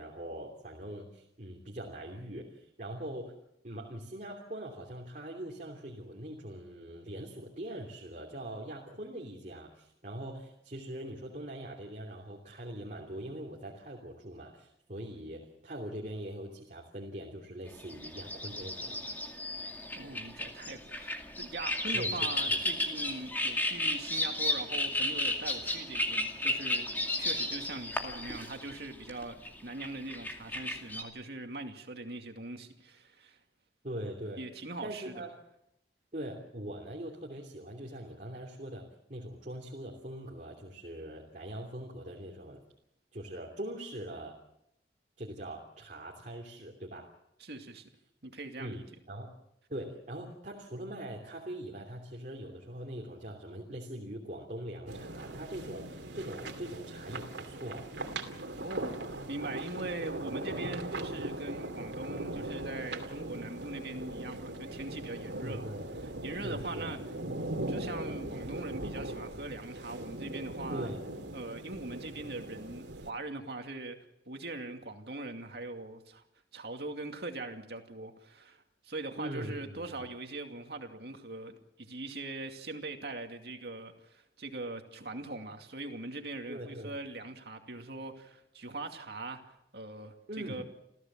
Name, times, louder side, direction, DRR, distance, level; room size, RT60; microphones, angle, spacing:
voice 1, 0.0-3.3 3.6-19.0 21.9-22.1 22.5-22.6 33.8-34.4 34.8-35.3 36.1-42.6 43.1-44.3 45.2-47.1 48.6-48.8 49.1-49.3 49.7-57.9 65.4-65.8 66.4-67.0 70.7-71.1 79.2-80.0 86.5-86.9 90.3-90.6, right 1 dB, 45° right, 0 dB, 3.1 m, -42 dB
sound 1, 17.7-31.0, left 1 dB, 10° left, 2.3 m, -33 dB
voice 2, 19.9-26.9 27.1-29.4 29.6-33.4 34.4-35.2 47.4-47.9 48.2-48.8 58.6-59.0 59.3-65.6 66.0-67.0 67.7-70.9 71.3-74.0 74.3-76.2 76.5-90.1 90.5-90.6, right 2 dB, 60° right, 4 dB, 2.5 m, -41 dB
sound 2, 54.9-73.1, right 1 dB, 80° right, 2.6 m, -40 dB
28.5 x 15.5 x 7.5 m, 0.82 s
head